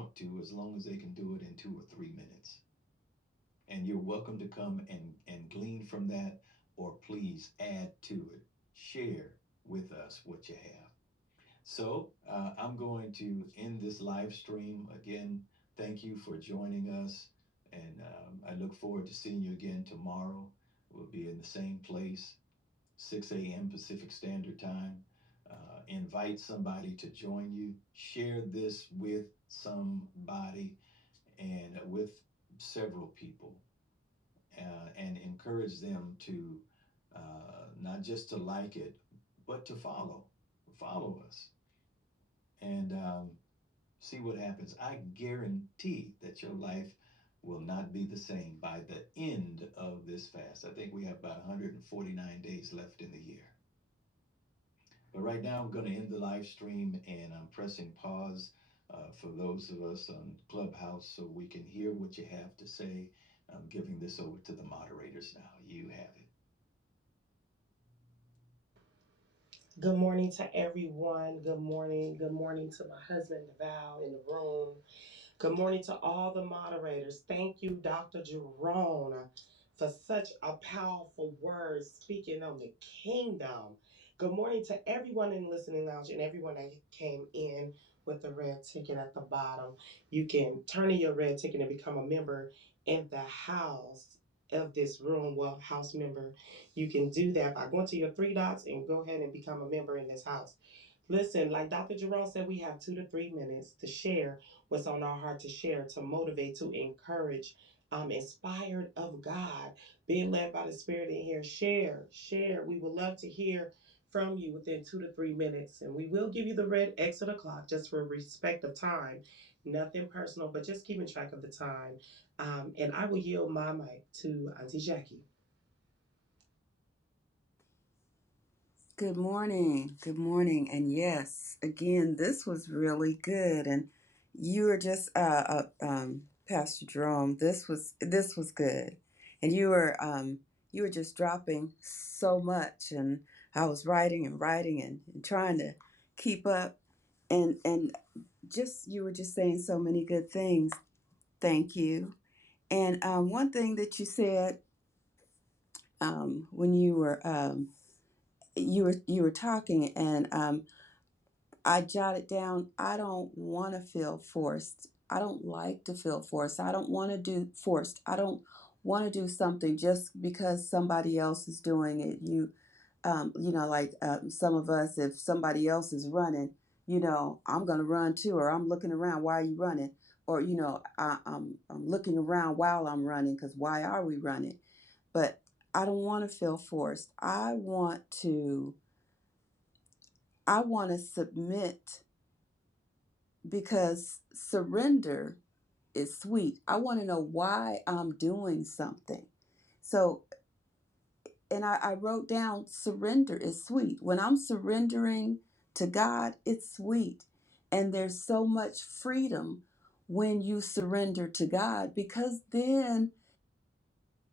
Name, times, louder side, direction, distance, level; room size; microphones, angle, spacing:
voice 1, 0.0-2.6 3.7-8.4 8.8-9.3 9.6-10.9 11.7-15.4 15.8-17.3 17.7-20.5 20.9-22.3 23.0-25.0 25.5-30.7 31.4-32.1 32.6-33.6 34.5-36.6 37.1-38.9 39.5-40.2 40.8-41.5 42.6-43.4 44.0-47.2 47.4-53.5 55.1-58.5 58.9-66.2, right 1 dB, 50° left, 1.7 m, -42 dB
voice 2, 69.8-79.4 79.8-87.7 88.1-94.0 94.5-113.7 114.1-125.2, right 2 dB, 65° right, 1.2 m, -36 dB
voice 3, 129.0-131.3 131.6-133.8 134.3-138.9 139.2-140.4 140.7-143.2 143.5-145.7 146.2-146.7 147.3-148.2 148.5-150.8 151.4-152.1 152.7-154.5 156.0-157.7 158.6-160.9 161.6-164.7 165.1-172.5 173.0-176.5 176.9-179.9 180.3-184.5 185.1-185.3 185.7-188.7 190.5-192.0 193.4-194.1 194.5-195.4 195.9-199.2 199.9-200.2 201.5-205.4 205.8-207.1 207.7-209.6 210.1-213.1, left 1 dB, 15° left, 0.5 m, -32 dB
7.6 x 2.6 x 2.3 m
head